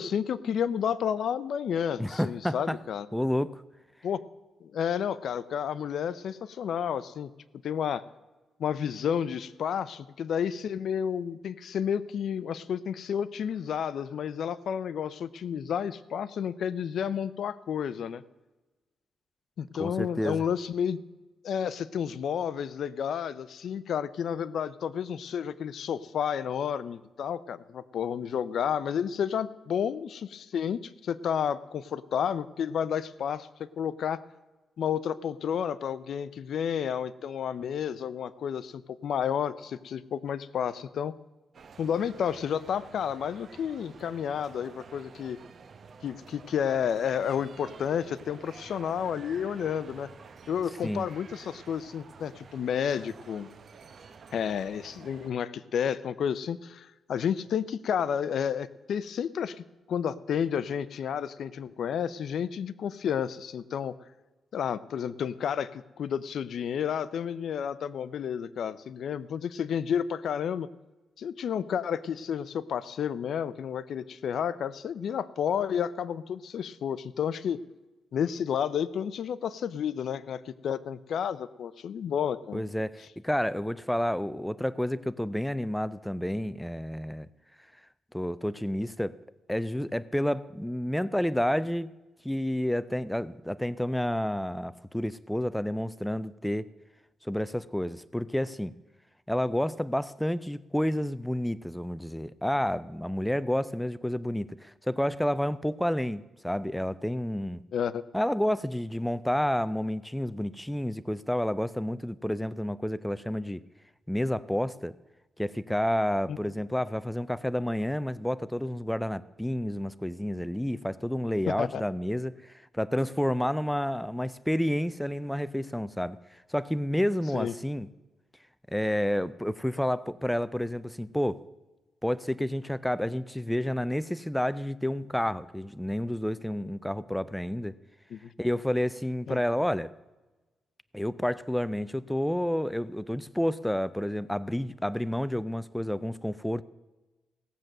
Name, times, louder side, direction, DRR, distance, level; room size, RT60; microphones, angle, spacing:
voice 1, 0.0-3.1 4.0-4.2 4.6-7.3 7.6-8.0 8.6-18.2 19.6-21.0 21.4-34.2 34.8-41.1 41.8-45.4 46.0-50.1 50.5-53.5 54.3-59.6 59.9-63.9 64.5-70.7 71.2-77.6 78.1-82.6 107.7-108.0 116.3-116.4 121.6-121.8 127.3-127.5 138.1-138.2 139.3-139.4, left 8 dB, 70° left, 17 dB, 0.6 m, -31 dB
voice 2, 2.0-2.8 3.1-3.6 19.8-20.4 50.8-51.1 82.5-87.3 88.1-89.2 89.5-91.9 92.2-96.7 97.2-98.7 99.3-107.6 108.1-113.6 114.1-114.9 115.4-127.9 128.7-131.5 132.0-137.7 138.4-139.9 140.9-146.6, equal, 5° left, 15 dB, 0.4 m, -30 dB
sound 1, 41.5-55.3, right 5 dB, 50° right, 0.9 m, -50 dB
17.5 x 7.6 x 6.6 m, 1.1 s
cardioid pair, 115°, 0 cm